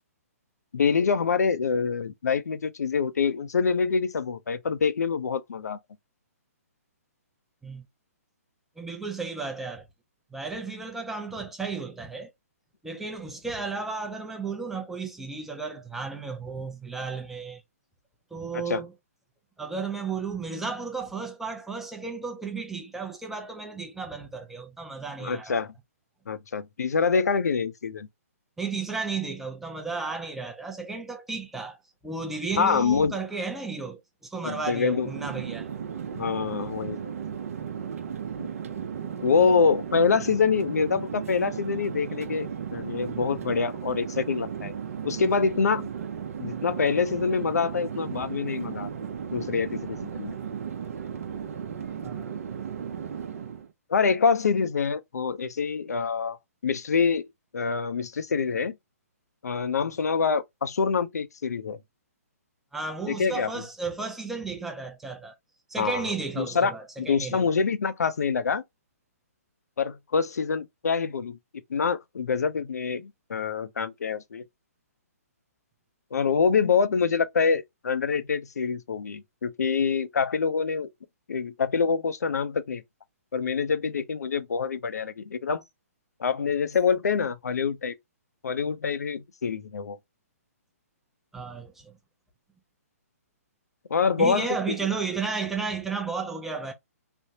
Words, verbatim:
Daily जो हमारे life में जो चीजें होती है उनसे रिलेटेड ही सब होता है, पर देखने में बहुत मजा आता है। हम्म, ये बिल्कुल सही बात है आपकी। वायरल फीवर का काम तो अच्छा ही होता है, लेकिन उसके अलावा अगर मैं बोलूँ ना, कोई सीरीज अगर ध्यान में हो फिलहाल में, तो अच्छा। अगर मैं बोलूँ मिर्जापुर का फर्स्ट पार्ट, फर्स्ट सेकंड तो फिर भी ठीक था, उसके बाद तो मैंने देखना बंद कर दिया, उतना मजा नहीं आ अच्छा। रहा था। अच्छा, तीसरा देखा ना कि नहीं सीजन? नहीं, तीसरा नहीं देखा, उतना मजा आ नहीं रहा था, सेकंड तक ठीक था। वो हाँ दिव्येंदु मुझ करके है ना हीरो, उसको मरवा दिया वो दिव्येंदु। मुन्ना भैया। हाँ वही। वो पहला सीजन ही, मिर्जापुर का पहला सीजन ही देखने के लिए बहुत बढ़िया और एक्साइटिंग लगता है। उसके बाद इतना, जितना पहले सीजन में मजा आता है उतना बाद में नहीं मजा आता दूसरे या तीसरे सीजन में। और एक और सीरीज है वो ऐसे ही मिस्ट्री, मिस्ट्री सीरीज है। अ, नाम सुना होगा, असुर नाम की एक सीरीज है। हाँ, वो देखिए उसका क्या आपने? फर्स्ट फर्स्ट सीजन देखा था, अच्छा था। सेकंड नहीं हाँ देखा, उसके दूसरा, बाद सेकंड नहीं दूसरा देखा। मुझे भी इतना खास नहीं लगा, पर फर्स्ट सीजन क्या ही बोलूं, इतना गजब इसने अ, काम किया है उसमें। और वो भी बहुत मुझे लगता है अंडररेटेड सीरीज होगी, क्योंकि काफी लोगों ने, काफी लोगों को उसका नाम तक नहीं था, पर मैंने जब भी देखी मुझे बहुत ही बढ़िया लगी एकदम। आपने जैसे बोलते हैं ना हॉलीवुड टाइप, हॉलीवुड टाइप ही सीरीज है वो। अच्छा, और ठीक बहुत है, सी अभी चलो, इतना इतना इतना बहुत हो गया भाई।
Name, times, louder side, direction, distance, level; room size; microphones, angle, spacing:
voice 1, 0.7-5.8 18.5-18.8 25.2-25.7 26.3-28.1 32.6-33.2 34.4-35.1 36.1-37.1 38.4-38.5 39.2-44.7 45.0-45.9 46.4-48.9 49.3-50.3 53.9-56.4 56.6-57.2 57.5-58.8 59.4-61.8 63.0-63.5 65.8-66.0 66.4-68.6 69.8-71.4 71.7-74.4 76.1-80.9 81.3-82.8 83.3-85.6 86.2-87.9 88.4-90.0 93.9-94.8, left 5 dB, 85° left, 0.5 m, -26 dB
voice 2, 8.8-9.9 10.3-12.3 12.8-17.6 18.3-18.9 19.6-25.6 28.6-31.8 32.0-35.7 52.0-52.3 62.7-65.3 65.7-67.5 91.3-91.9 94.2-96.7, right 4 dB, 5° right, 0.4 m, -33 dB
Chatter / Fixed-wing aircraft airplane, 34.8-53.7, right 7 dB, 65° right, 0.6 m, -35 dB
3.3 x 2.0 x 2.8 m
hypercardioid pair, 150°, 8 cm